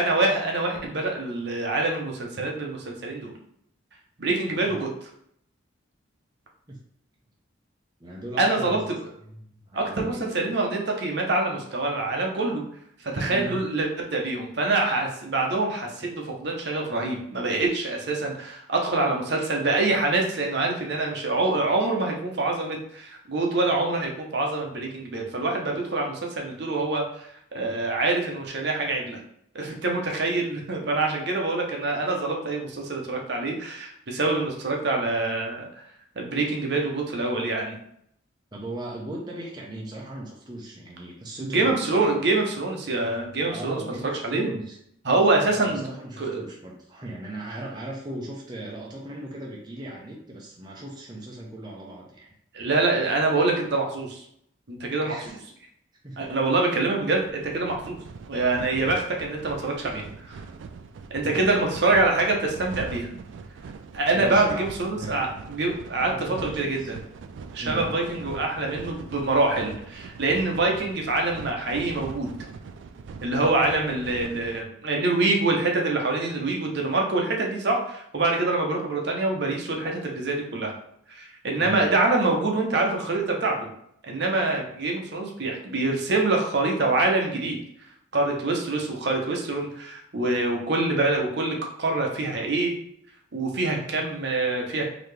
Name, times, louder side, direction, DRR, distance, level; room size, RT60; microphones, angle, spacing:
voice 1, 0.0-3.3 4.2-5.1 8.4-8.8 9.7-12.6 13.0-29.2 29.5-35.7 36.2-37.8 41.4-43.8 44.2-44.5 45.0-45.8 46.2-46.5 52.5-54.2 54.7-55.1 56.2-58.0 58.3-60.4 61.1-63.2 63.9-66.1 66.4-67.0 67.5-72.3 73.2-80.7 81.1-83.6 84.0-87.6 88.1-92.7 93.3-94.9, right 2 dB, 55° right, 1 dB, 0.7 m, -25 dB
voice 2, 8.0-8.9 9.2-10.3 13.3-13.6 38.5-42.1 43.5-44.8 45.5-52.3 55.0-55.4 56.0-56.3 61.3-61.7 64.1-64.7 65.0-65.6 66.1-66.9 67.6-67.9 81.6-81.9, right 1 dB, 20° right, -2 dB, 0.6 m, -37 dB
sound 1, 57.0-74.6, right 5 dB, 70° right, 0.3 m, -41 dB
4.0 x 2.7 x 3.2 m, 0.71 s
head